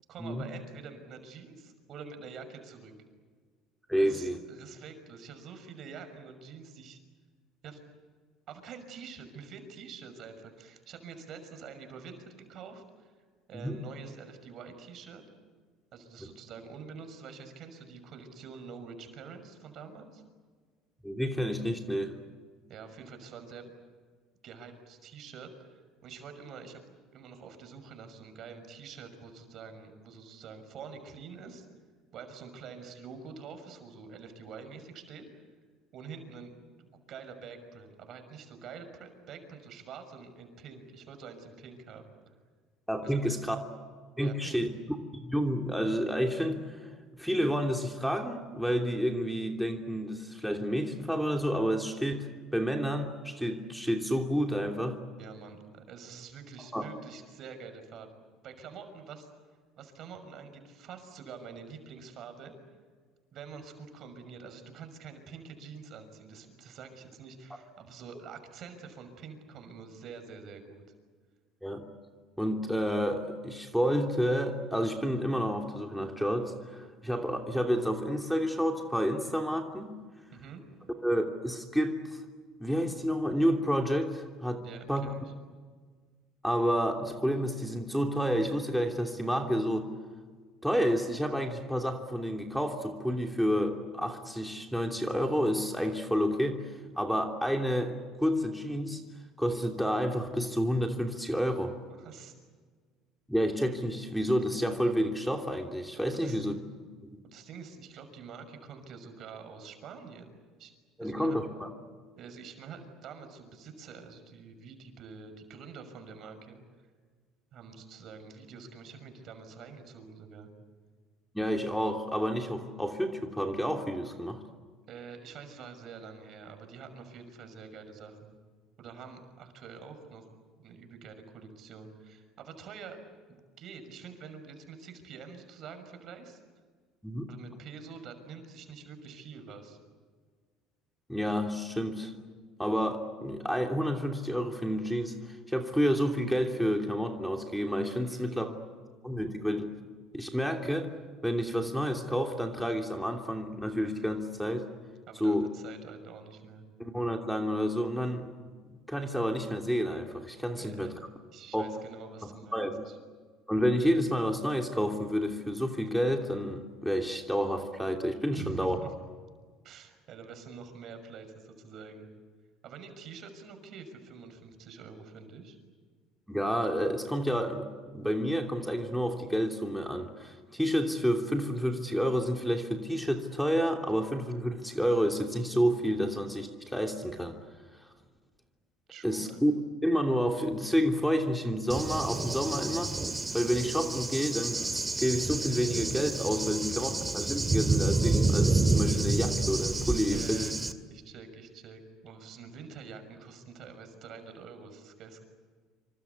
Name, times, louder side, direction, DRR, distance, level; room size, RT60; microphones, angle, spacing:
voice 1, 0.1-2.9 4.0-7.0 7.6-7.8 8.5-13.2 13.5-15.2 15.9-20.2 22.7-23.7 24.4-26.8 27.1-31.7 32.1-35.5 35.9-36.5 36.8-42.2 43.0-43.4 44.2-44.6 55.2-58.1 58.4-59.3 59.8-62.5 63.3-70.8 80.3-80.6 84.6-85.2 101.9-102.3 106.1-106.5 107.2-110.7 111.0-111.4 112.2-116.9 117.5-120.5 124.9-128.3 128.8-130.3 130.6-133.0 133.3-136.4 137.3-139.8 148.0-148.5 155.1-156.6 160.5-161.0 161.3-163.0 168.3-169.0 169.6-172.1 172.6-175.6 188.9-189.4 196.8-196.9 200.1-200.6 200.9-205.2, right 5 dB, 55° right, 7 dB, 6.1 m, -47 dB
voice 2, 3.9-4.4 13.5-13.8 16.2-16.3 21.0-22.2 42.9-43.6 44.2-44.7 45.1-46.8 47.2-55.0 56.7-56.8 71.6-71.8 72.4-79.9 81.0-82.2 82.6-85.1 86.4-89.9 90.6-96.6 96.9-99.0 99.4-101.7 103.3-106.6 107.0-107.2 111.0-111.7 121.3-124.4 137.0-137.3 141.1-142.1 142.6-148.5 149.0-149.7 150.1-150.9 151.2-154.7 155.2-155.5 156.8-158.3 158.9-160.9 161.5-161.7 162.2-162.9 163.5-168.8 176.3-187.3 189.0-189.5 189.8-192.9 193.3-200.5, equal, ahead, 3 dB, 3.0 m, -30 dB
Cricket / Thunder, 191.7-200.7, right 3 dB, 15° right, 2.2 m, -29 dB
27.0 x 25.5 x 8.4 m, 1.5 s
supercardioid pair, 85°, 0 cm